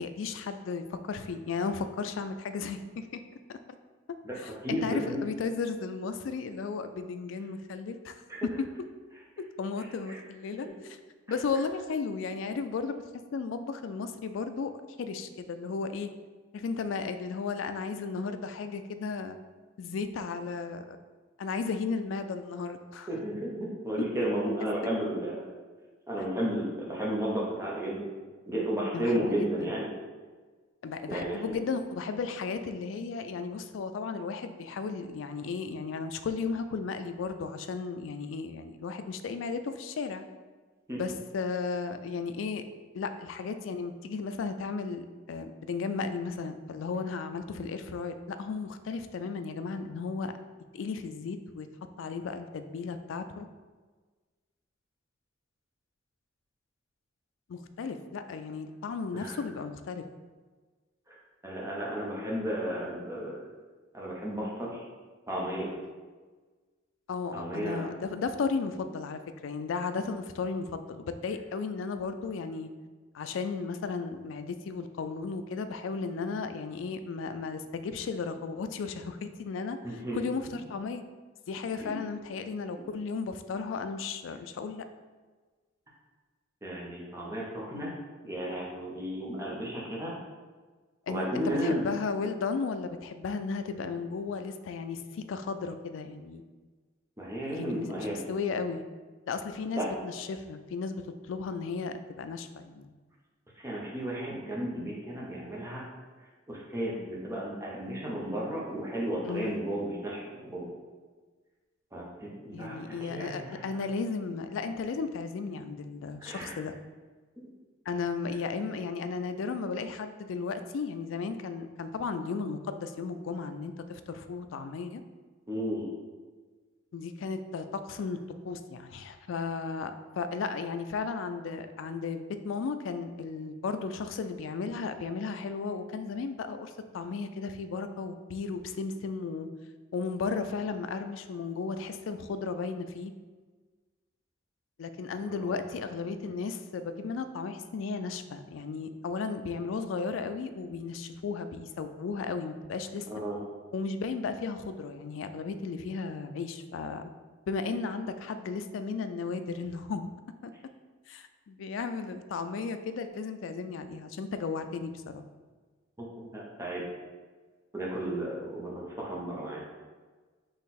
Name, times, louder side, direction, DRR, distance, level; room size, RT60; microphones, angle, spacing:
voice 1, 0.0-3.2 4.4-4.5 4.8-8.2 9.6-11.0 11.3-13.0 13.3-14.7 15.0-16.1 16.5-19.4 19.8-21.0 21.4-23.1 28.9-29.1 29.4-29.7 30.8-40.2 40.9-42.6 42.9-50.3 50.7-51.7 52.0-53.5 57.5-60.0 67.1-72.7 73.1-81.0 81.5-84.8 91.1-96.4 97.5-98.8 99.3-101.0 101.3-102.9 109.2-109.6 112.5-116.7 117.9-125.0 126.9-128.2 128.4-139.5 139.9-143.1 144.8-153.1 153.7-157.0 157.5-160.1 160.4-160.5 161.1-165.2, left 4 dB, 70° left, 9 dB, 0.3 m, -35 dB
voice 2, 4.6-5.2 8.3-8.4 10.1-10.2 23.1-25.5 26.1-28.1 28.5-29.9 31.1-31.6 40.9-41.0 59.1-59.4 61.1-61.2 61.4-63.4 63.9-64.8 65.3-65.7 67.3-67.9 79.8-80.2 81.8-81.9 86.6-87.9 88.2-90.1 91.1-91.9 97.2-98.2 99.8-99.9 103.6-105.9 106.5-110.2 110.5-110.7 111.9-113.7 116.2-116.5 117.4-117.5 125.5-125.9 145.2-145.5 153.1-153.4 166.0-166.8 167.7-169.7, right 1 dB, 15° right, -4 dB, 0.9 m, -33 dB
4.0 x 3.1 x 4.2 m, 1.4 s
head